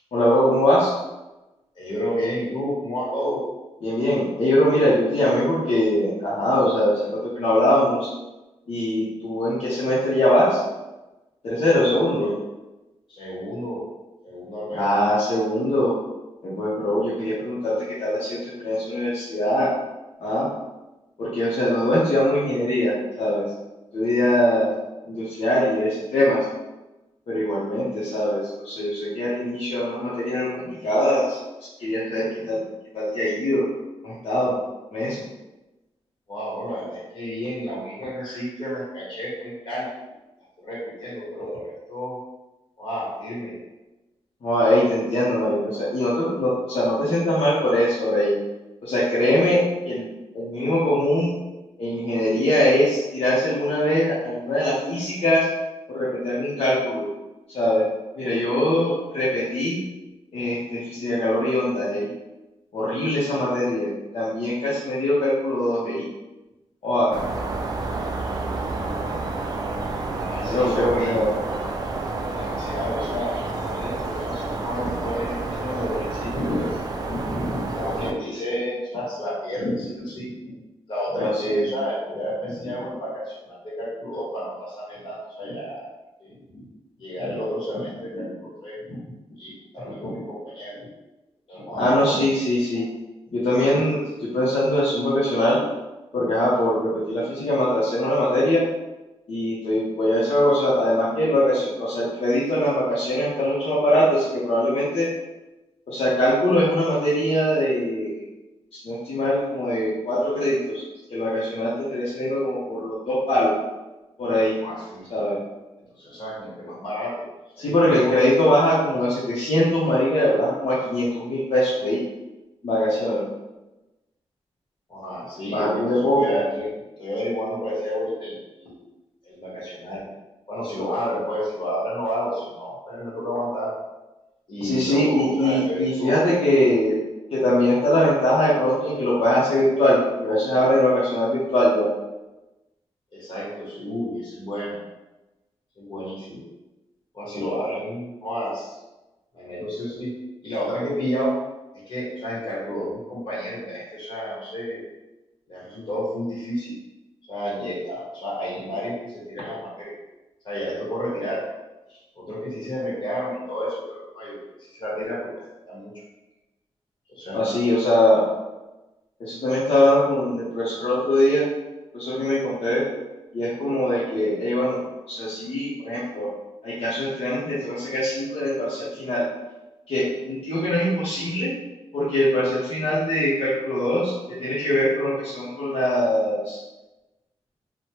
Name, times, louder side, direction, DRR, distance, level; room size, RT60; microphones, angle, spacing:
voice 1, 0.1-0.9 3.8-6.9 7.3-8.1 8.7-10.6 11.4-12.3 14.7-15.9 16.4-19.7 20.2-20.5 21.2-23.4 23.9-24.7 25.1-26.5 27.3-31.4 31.8-32.6 32.9-33.6 34.0-34.6 34.9-35.2 44.4-48.3 48.8-50.1 50.3-51.3 51.8-55.5 55.9-57.1 57.5-57.9 58.2-59.8 60.3-62.1 62.7-66.0 66.8-67.2 70.5-71.3 81.2-81.7 91.8-92.8 93.3-95.6 96.1-98.6 99.3-105.1 105.9-108.2 108.8-110.8 111.1-113.6 114.2-114.6 115.1-115.4 117.6-122.0 122.6-123.2 125.5-126.3 134.6-136.9 137.3-141.9 167.3-168.2 169.2-171.5 171.9-172.9 173.3-176.3 176.6-179.3 179.9-181.5 181.9-186.6, left 1 dB, 65° left, -10 dB, 0.7 m, -22 dB
voice 2, 1.7-3.4 11.8-12.3 13.1-13.8 14.2-14.9 36.3-39.9 40.6-42.2 42.8-43.5 70.2-71.2 72.3-76.8 77.0-80.5 80.9-85.9 86.2-86.6 87.0-90.8 91.5-92.3 92.7-92.8 93.6-93.8 114.6-115.1 116.0-117.2 117.6-117.8 118.0-118.1 124.9-125.8 126.1-126.7 127.0-128.8 129.2-130.1 130.5-133.7 134.5-136.1 143.1-144.8 145.8-146.4 147.1-148.7 149.3-150.1 150.4-151.3 151.7-154.8 155.5-156.7 157.3-159.9 160.4-161.4 161.9-165.9 167.1-167.6, equal, 45° left, -7 dB, 1.3 m, -30 dB
sound 1, 67.1-78.1, right 2 dB, 35° right, 0.3 m, -29 dB
3.1 x 2.1 x 2.9 m, 1.0 s
wide cardioid pair, 140°, 11 cm